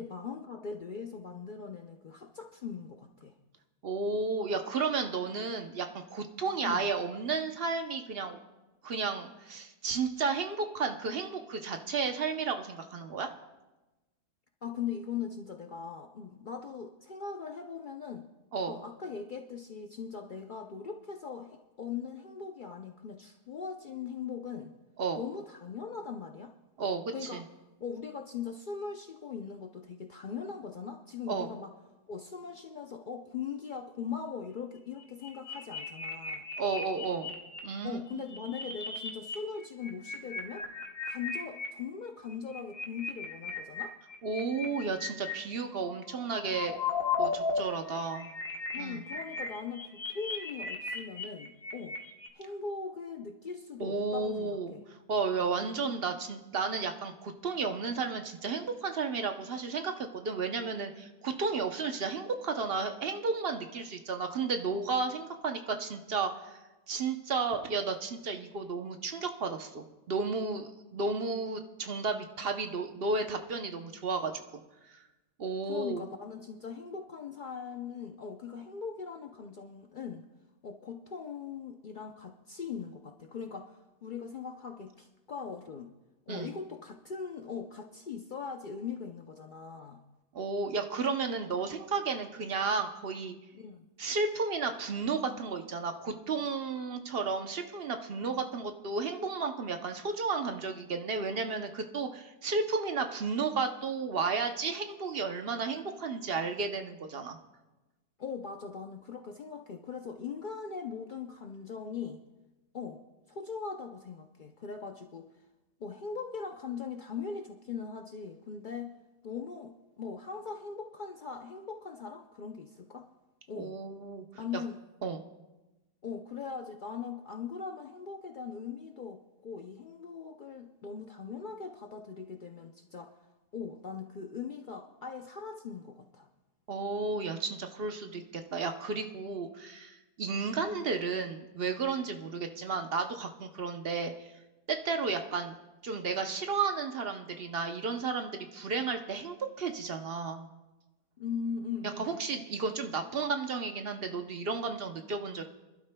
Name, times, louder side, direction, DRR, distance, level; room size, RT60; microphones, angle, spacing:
voice 1, 0.0-3.3 6.6-6.9 14.6-18.3 18.7-24.7 25.2-26.5 27.1-27.4 27.8-31.7 32.1-36.5 37.8-40.7 41.0-43.9 48.7-52.0 52.3-54.8 75.6-80.2 80.6-85.9 86.3-90.0 93.5-93.8 108.2-112.2 112.7-113.0 113.3-115.3 115.8-119.0 119.2-123.1 123.5-123.8 124.3-124.8 126.0-133.1 133.5-136.3 151.2-152.1, left 6 dB, 85° left, 4 dB, 0.4 m, -40 dB
voice 2, 3.8-8.4 8.8-13.3 18.5-18.8 25.0-25.2 26.8-27.4 31.3-31.5 36.6-37.3 37.6-38.2 44.2-46.7 47.2-48.3 48.8-49.0 53.8-54.7 55.1-66.6 66.9-74.6 75.4-76.0 86.3-86.5 90.3-93.4 94.0-107.4 123.6-124.3 125.0-125.2 136.7-144.3 144.7-145.6 145.8-150.5 152.0-155.4, right 4 dB, 50° right, 6 dB, 0.8 m, -33 dB
sound 1, 35.0-37.6 38.1-39.3 39.6-41.7 42.3-45.3 46.1-47.6 47.9-52.3, left 4 dB, 60° left, 1.7 m, -36 dB
27.0 x 12.0 x 2.2 m, 1.1 s
omnidirectional pair, 1.7 m